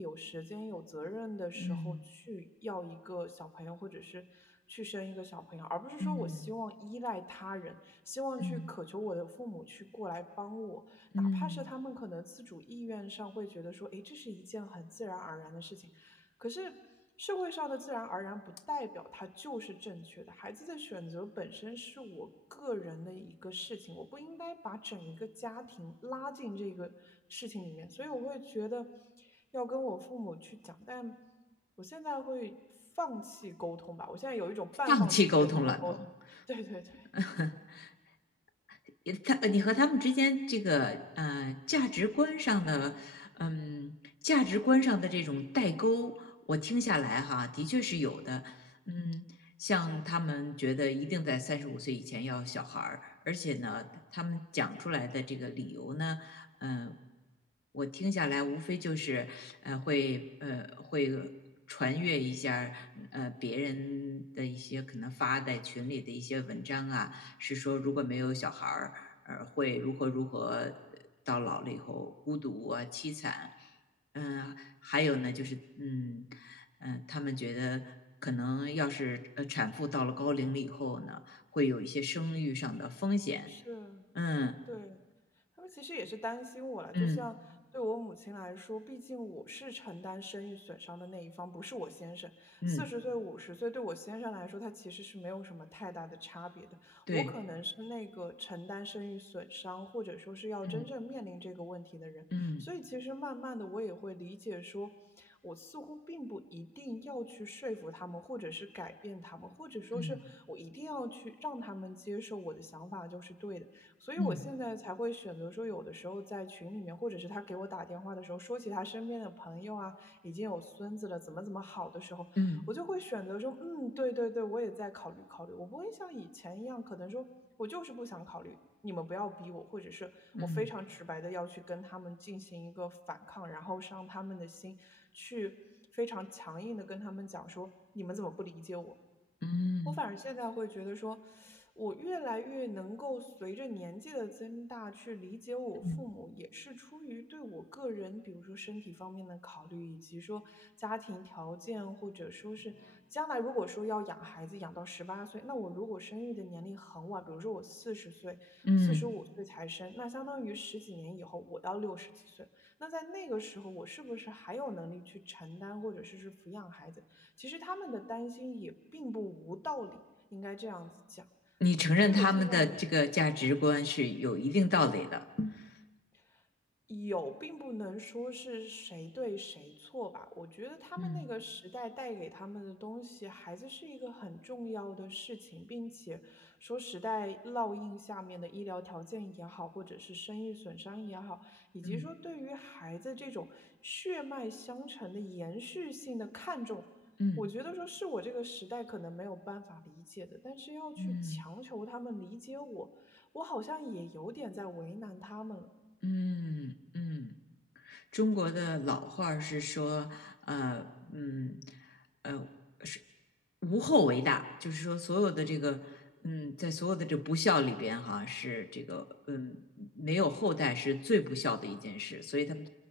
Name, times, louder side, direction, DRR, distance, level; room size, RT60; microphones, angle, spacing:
voice 1, 0.0-16.8 17.2-28.9 29.2-31.1 31.8-32.6 32.9-35.1 35.5-37.1 83.5-84.1 84.7-85.0 85.6-87.4 87.7-122.4 122.7-127.3 127.6-128.6 128.8-135.5 135.9-139.0 139.9-170.0 170.3-171.3 172.1-172.8 176.9-196.8 197.4-205.7, left 1 dB, 15° left, 7 dB, 1.2 m, -42 dB
voice 2, 1.6-2.0 6.0-6.5 8.4-8.7 11.1-11.7 34.9-36.0 37.1-37.9 38.7-38.8 39.1-43.9 44.2-49.3 49.6-57.0 57.7-61.3 61.7-70.7 71.3-73.7 74.1-77.9 78.2-83.5 84.1-84.6 86.9-87.3 92.6-92.9 97.1-97.3 100.6-100.9 102.3-102.7 109.9-110.2 114.2-114.4 122.4-122.7 130.3-130.6 139.4-140.0 145.8-146.0 158.6-159.0 171.6-175.7 181.0-181.2 191.8-192.1 197.2-197.4 201.0-201.4 206.0-207.3 207.8-212.5 212.8-213.0 213.6-222.7, left 3 dB, 55° left, 5 dB, 0.8 m, -33 dB
29.5 x 29.0 x 5.7 m, 1.1 s
head